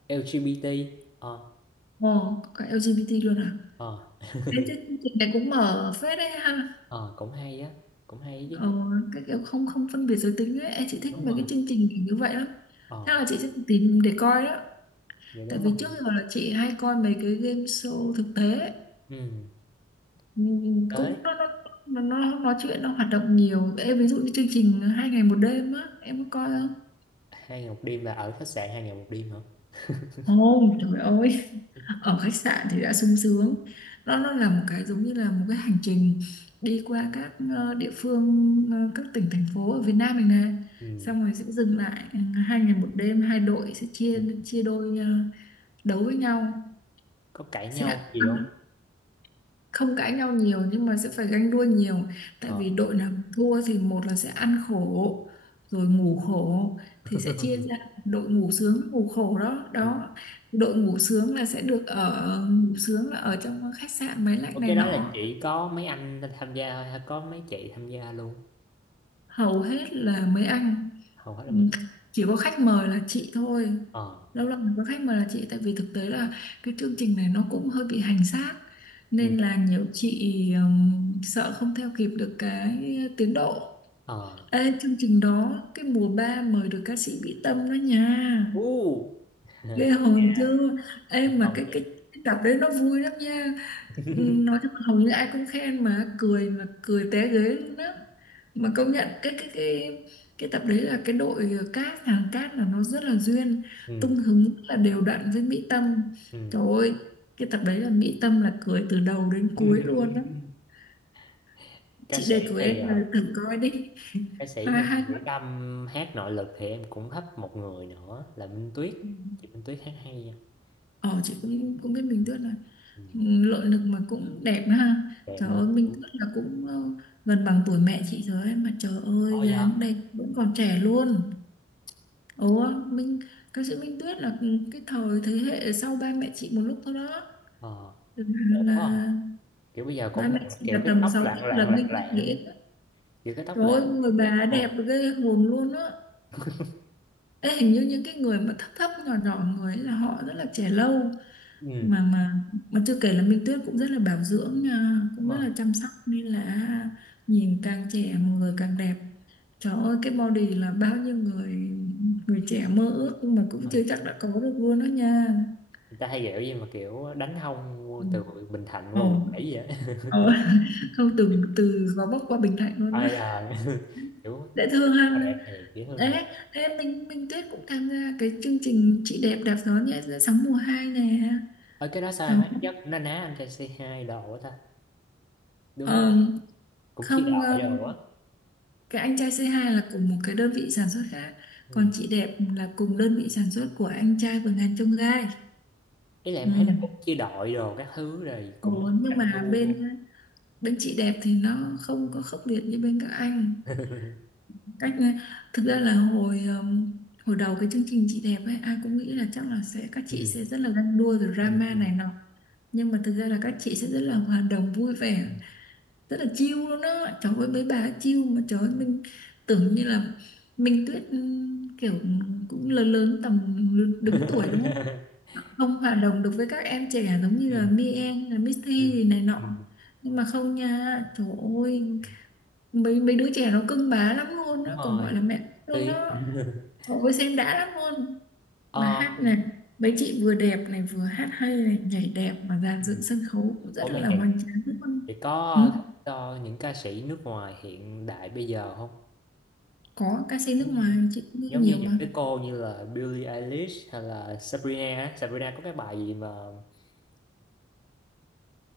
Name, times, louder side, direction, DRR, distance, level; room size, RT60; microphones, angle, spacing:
voice 1, 0.1-0.9 1.2-1.4 3.8-4.7 6.9-7.7 8.1-8.6 11.1-11.5 12.9-13.1 15.3-15.8 19.1-19.5 20.9-21.2 27.3-29.4 29.7-30.3 31.8-31.9 40.8-41.1 47.3-48.4 52.5-52.7 57.1-57.6 59.8-59.9 64.5-68.4 71.2-71.6 73.9-74.2 79.2-79.3 84.1-84.5 88.5-89.1 89.5-89.8 90.2-90.5 91.4-91.8 93.9-94.4 103.9-104.2 106.3-106.6 109.6-110.5 111.1-111.8 112.1-113.0 114.4-119.0 119.4-120.3 123.0-123.2 125.3-126.0 129.3-129.7 137.6-137.9 138.5-138.9 139.7-142.3 143.2-143.8 144.5-144.6 146.3-146.7 151.6-151.9 155.2-155.5 163.7-163.8 166.0-170.2 172.9-174.5 175.1-176.2 181.8-184.6 185.8-186.1 187.0-187.9 191.7-191.9 196.2-196.6 197.1-198.8 199.1-199.7 203.7-204.2 210.1-210.4 211.4-211.9 215.3-215.4 224.1-225.0 225.3-225.5 227.5-227.7 228.8-228.9 229.4-229.5 234.7-235.1 235.7-237.0 238.7-239.3 242.8-243.0 243.8-244.2 245.1-245.8 246.1-248.9 250.6-250.9 251.5-256.6, left 1 dB, 25° left, 8 dB, 1.6 m, -33 dB
voice 2, 2.0-3.7 4.5-6.7 8.5-12.6 13.1-14.6 15.2-18.8 20.4-21.5 21.9-26.7 30.3-40.7 41.0-45.4 45.8-46.7 47.8-48.5 49.7-55.2 55.7-57.8 58.0-65.1 69.3-71.0 71.5-71.9 72.1-73.9 74.3-83.7 84.5-88.6 89.7-91.9 92.1-98.0 98.5-107.0 107.4-110.3 112.1-115.2 119.0-119.3 121.0-122.6 123.1-131.4 132.4-133.3 133.5-137.3 138.2-139.4 140.1-140.4 140.7-142.5 143.5-146.0 147.4-151.5 151.8-159.1 159.6-165.6 168.0-168.2 168.9-169.4 170.1-173.3 174.0-174.1 174.6-175.4 176.0-181.5 182.3-182.4 185.8-186.4 187.0-187.9 188.9-195.4 196.4-196.9 198.6-200.0 200.6-203.6 204.8-212.2 212.7-215.7 216.1-224.7 225.6-229.6 230.0-232.2 232.7-236.2 236.9-238.2 238.7-245.1 245.5-245.8 250.0-252.1, left 2 dB, 50° left, 10 dB, 1.7 m, -25 dB
20.0 x 17.5 x 8.9 m, 0.66 s
head